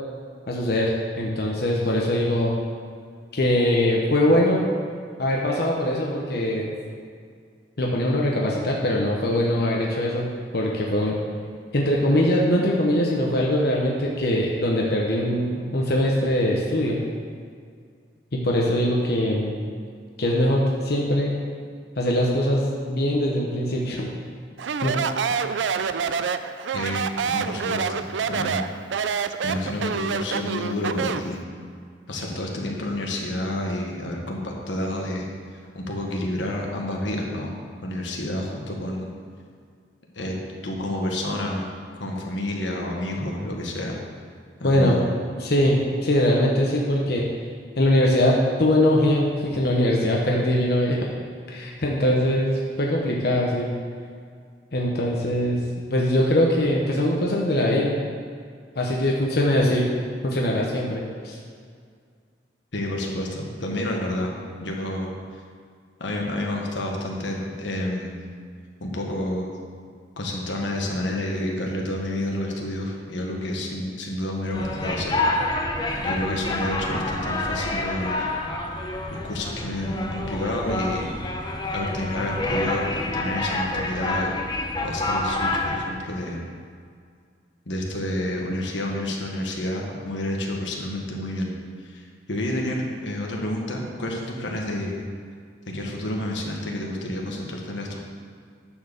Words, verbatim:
a suceder. Entonces, por eso digo que fue bueno haber pasado por eso porque lo pone a uno a recapacitar, pero no fue bueno haber hecho eso porque fue un, entre comillas, no entre comillas, sino fue algo realmente que donde perdí un, un semestre de estudio. Y por eso digo que, que es mejor siempre hacer las cosas bien desde un principio. No, Eso luego de pasar todo este tiempo en la universidad y haber compactado de un poco equilibrar ambas vidas, ¿no? La universidad junto con eh, tú como persona, como familia o amigos, lo que sea. bueno, Em, sí, sí, realmente sí, porque en la universidad tuve novia, y en la universidad perdí mi novia. Entonces fue complicado, sí. Entonces, pues yo creo que, que son cosas de la vida. Así que funciona y así funcionará siempre. sí, por supuesto. También es verdad. Yo, a mí, a mí me ha gustado bastante em, un poco concentrarme de esa manera y dedicarle toda mi vida a los estudios y algo que sin, sin duda me hubiera gustado hacer. Yo creo que eso me ha hecho bastante más fácil los, los cursos que me han complicado y al terminar de estudiar, al tener esa mentalidad de hacer el switch, por ejemplo, de, de esto de universidad, universidad, universidad, me hubiera hecho personalmente muy bien. Yo quería tener eh, otra pregunta. ¿Cuáles son tus planes de, de aquí al futuro? Me mencionaste que te gustaría concentrarte en esto.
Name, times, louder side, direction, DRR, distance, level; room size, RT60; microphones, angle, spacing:
voice 1, 0.5-2.5 3.3-4.6 5.2-6.7 7.8-10.3 10.5-11.2 11.7-17.0 18.3-19.6 20.2-21.3 22.0-24.1 24.8-24.9 44.6-45.0 45.4-47.2 47.8-51.0 51.5-53.7 54.7-55.6 55.9-57.9 58.7-59.8 60.2-61.4, left 1 dB, 60° left, -2 dB, 1.1 m, -22 dB
Speech, 24.6-31.3, right 6 dB, 80° right, 0.4 m, -26 dB
voice 2, 26.7-28.7 29.4-31.4 32.1-35.2 35.7-39.1 40.1-40.4 40.6-41.7 42.0-43.9 44.6-45.1 62.7-64.3 64.6-65.1 66.0-68.2 68.8-69.5 70.2-75.2 76.0-78.3 79.1-81.1 81.7-84.4 84.8-86.4 87.7-91.5 91.9-95.0 95.7-98.0, left 1 dB, 90° left, 0 dB, 1.5 m, -29 dB
sound 1, 74.5-85.8, left 2 dB, 25° left, 0.8 m, -28 dB
10.5 x 4.8 x 6.6 m, 2.1 s
head